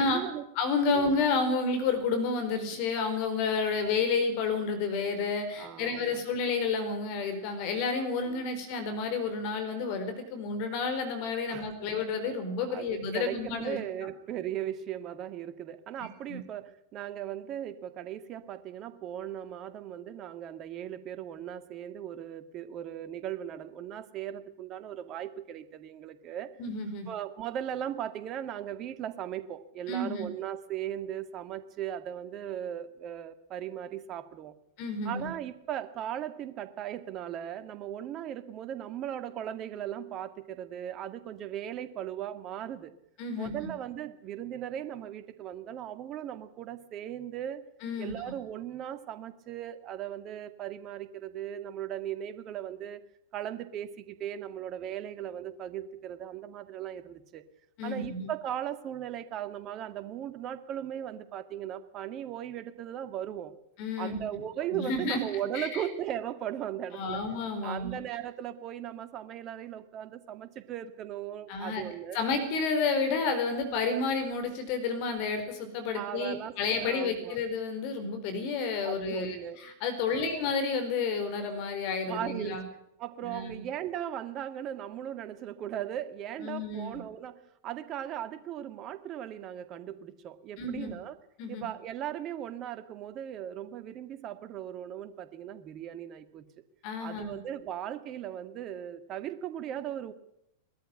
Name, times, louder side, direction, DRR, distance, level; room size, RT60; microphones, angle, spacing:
voice 1, 0.0-0.4 0.9-1.1 5.6-6.2 8.3-8.5 11.5-11.7 12.7-26.5 27.1-34.5 35.0-42.9 43.4-47.6 48.0-53.0 53.3-57.4 57.8-63.5 64.0-67.2 67.6-72.2 75.9-76.5 76.8-77.4 78.8-79.6 80.1-80.2 82.1-82.7 83.0-91.1 91.5-96.5 97.0-100.1, right 10 dB, 35° right, 11 dB, 1.9 m, -38 dB
voice 2, 0.6-13.8 16.3-16.4 26.6-27.1 29.9-30.3 34.8-35.3 43.2-43.7 47.8-48.1 57.8-58.3 63.8-64.4 64.7-65.2 65.5-65.8 66.9-68.0 71.5-71.8 72.1-82.6 83.2-83.6 86.4-87.0 90.6-90.9 91.4-91.6 96.8-97.4, left 4 dB, 45° left, 8 dB, 4.4 m, -30 dB
20.5 x 13.5 x 10.0 m, 0.78 s
figure-of-eight pair, 90°, 0 cm